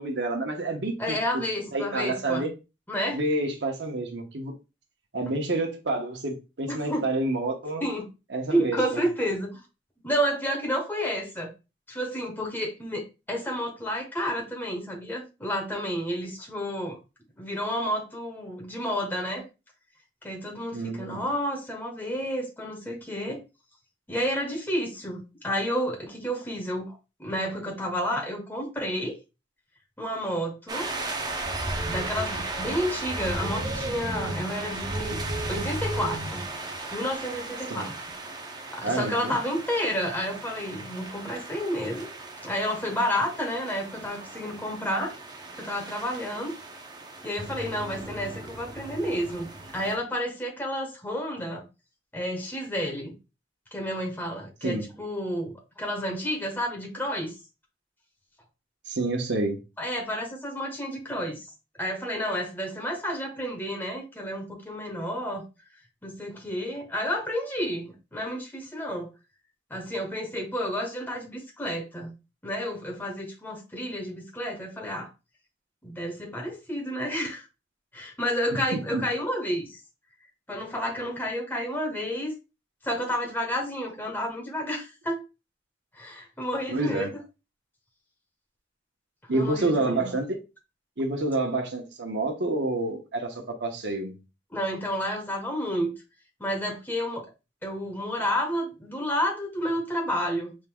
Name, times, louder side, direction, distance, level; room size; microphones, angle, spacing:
voice 1, 0.0-1.5 1.7-2.5 3.1-4.5 5.1-7.8 8.3-9.0 20.7-21.3 37.7-37.9 38.8-39.4 54.6-54.9 58.9-59.6 78.5-79.0 86.7-87.1 89.3-90.3 91.0-94.2, right 2 dB, 75° right, 1.1 m, -28 dB
voice 2, 1.0-2.5 2.9-3.2 6.7-7.1 7.8-8.1 8.5-9.6 10.0-11.5 11.9-17.0 17.4-19.4 20.2-23.4 24.1-29.2 30.0-30.9 31.8-35.2 35.5-36.4 36.9-37.9 38.4-38.5 38.7-42.1 42.4-45.1 45.6-46.5 47.2-51.7 52.1-53.1 53.7-57.4 59.8-61.4 61.8-65.4 66.0-69.1 69.7-72.1 72.4-75.1 75.8-77.5 77.9-79.8 80.5-82.3 82.8-85.2 85.9-87.2 89.3-90.1 94.5-95.9 96.4-97.3 97.6-100.6, equal, 10° left, 1.2 m, -30 dB
Windscape With Foghorn, 30.7-50.0, right 2 dB, 25° right, 0.7 m, -35 dB
5.3 x 3.7 x 2.3 m
head